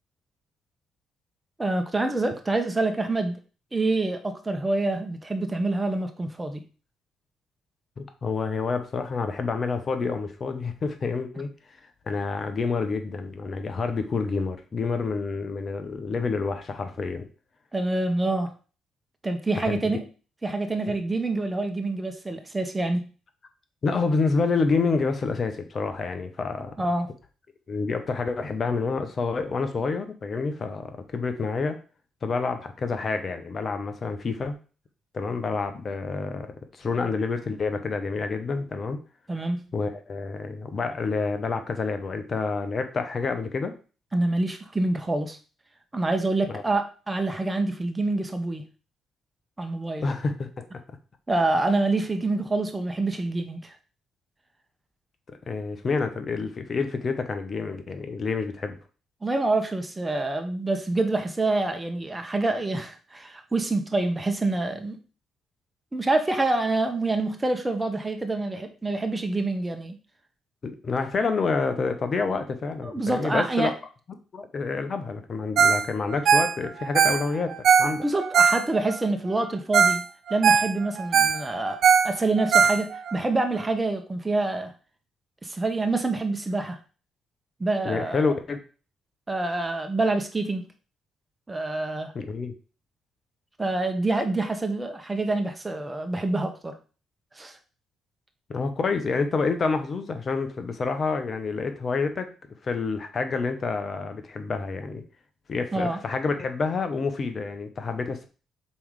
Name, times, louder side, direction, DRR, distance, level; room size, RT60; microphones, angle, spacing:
voice 1, 1.6-3.4 3.7-6.6 17.7-18.5 19.2-20.0 20.4-23.0 26.8-27.1 39.3-39.6 44.1-45.4 45.9-48.6 49.6-50.0 51.3-53.7 59.2-65.0 65.9-70.0 72.8-73.7 77.8-80.0 80.3-81.8 82.0-84.7 85.4-86.8 87.6-88.2 89.3-90.7 91.5-92.1 93.6-96.7 97.4-97.6 105.7-106.0, right 2 dB, 20° right, 6 dB, 1.3 m, -26 dB
voice 2, 8.0-11.5 12.1-17.3 19.6-20.0 20.9-21.0 23.8-26.7 27.7-31.8 32.2-34.6 35.1-39.0 39.7-43.7 46.5-46.6 50.0-50.6 55.5-58.7 70.6-73.7 74.3-78.0 87.8-88.6 92.1-92.5 98.5-102.3 102.6-105.0 105.5-108.3, left 4 dB, 50° left, 8 dB, 1.1 m, -28 dB
Ringtone, 75.6-75.9 76.1-79.0 79.4-79.5 79.7-80.0 80.3-83.2 83.6-83.7, right 6 dB, 65° right, 0.8 m, -20 dB
5.4 x 3.6 x 4.9 m, 0.36 s
hypercardioid pair, 50°, 0 cm